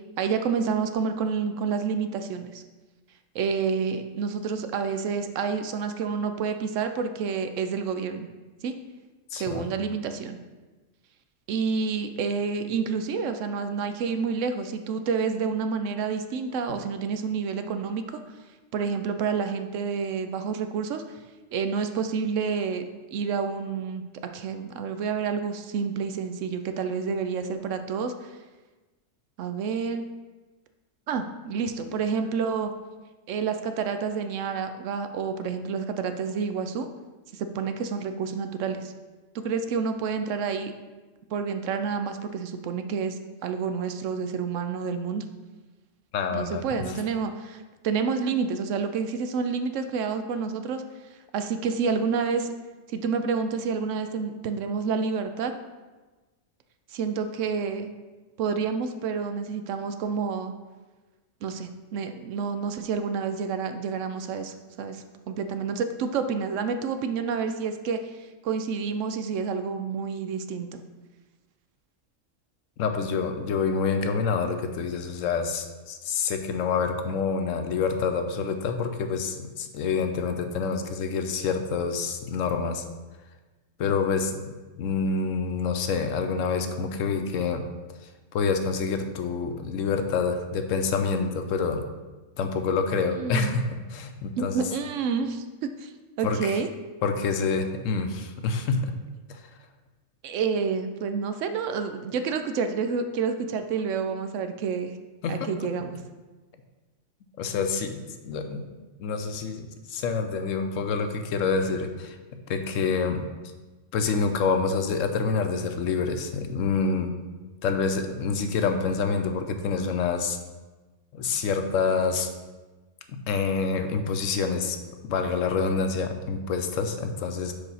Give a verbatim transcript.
ahí ya comenzamos como con, con las limitaciones. Eh, nosotros a veces hay zonas que uno no puede pisar porque es del gobierno, ¿sí? Sí, Segunda limitación. Y eh, inclusive, o sea, no, no hay que ir muy lejos. Si tú te ves de una manera distinta o si no tienes un nivel económico, por ejemplo, para la gente de bajos recursos, eh, no es posible ir a un... A, que- a ver, voy a ver algo simple y sencillo que tal vez debería ser para todos. A ver. Ah, listo. Por ejemplo, eh, las cataratas de Niágara o, por ejemplo, las cataratas de Iguazú, se supone que son recursos naturales. ¿Tú crees que uno puede entrar ahí por entrar nada más porque se supone que es algo nuestro, de ser humano, del mundo? No se nada, puede, no tenemos, tenemos límites, o sea, lo que existe son límites creados por nosotros. Así que si alguna vez, si tú me preguntas si alguna vez ten- tendremos la libertad, siento que podríamos, pero necesitamos como no sé, ne- no, no sé si alguna vez llegara, llegáramos a eso, ¿sabes? Completamente. No sé, ¿tú qué opinas? Dame tu opinión a ver si es que coincidimos y si es algo muy distinto. no, pues yo, yo voy muy encaminado a lo que tú dices, o sea, s- sé que no va a haber como una libertad absoluta porque pues evidentemente tenemos que seguir ciertas normas, pero pues mm, no sé, alguna vez como que vi que podías conseguir tu libertad de pensamiento, pero tampoco lo creo. Mm. Entonces, Mm. ¿por Ok. qué? Porque ese... mm. Eh, pues no sé, ¿no? Yo quiero escucharte, yo quiero escucharte y luego vamos a ver qué, a qué llegamos. O sea, sí, no, no sé si se me entendió un poco lo que quiero decir, de que, pues sí, nunca vamos a, se- a terminar de ser libres. Mm, tal vez eh, ni siquiera un pensamiento, porque tienes unas ciertas eh, imposiciones, valga la redundancia, impuestas. Entonces,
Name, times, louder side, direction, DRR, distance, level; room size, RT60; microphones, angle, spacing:
voice 1, 0.2-2.6 3.3-8.3 8.6-8.8 9.3-10.4 11.5-18.2 18.7-21.0 21.5-22.8 23.1-28.3 29.4-30.0 31.1-32.7 33.3-36.9 37.3-38.9 39.3-40.7 41.3-45.2 46.3-50.8 51.3-52.5 52.9-55.5 56.9-57.9 58.4-60.5 61.4-70.8 93.1-93.5 94.4-95.9 96.2-96.7 100.2-104.9 105.3-106.0, right 5 dB, 75° right, 8 dB, 0.9 m, -29 dB
voice 2, 9.3-9.7 46.1-46.6 72.8-82.8 83.8-84.5 84.8-87.6 88.3-91.9 92.4-94.6 96.2-96.6 97.0-99.0 99.3-99.4 105.2-105.7 107.4-108.7 109.0-113.3 113.9-117.1 117.6-120.4 121.1-122.3 123.1-124.8 125.0-127.5, left 5 dB, 80° left, 6 dB, 1.0 m, -27 dB
4.9 x 4.6 x 5.6 m, 1.2 s
omnidirectional pair, 1.3 m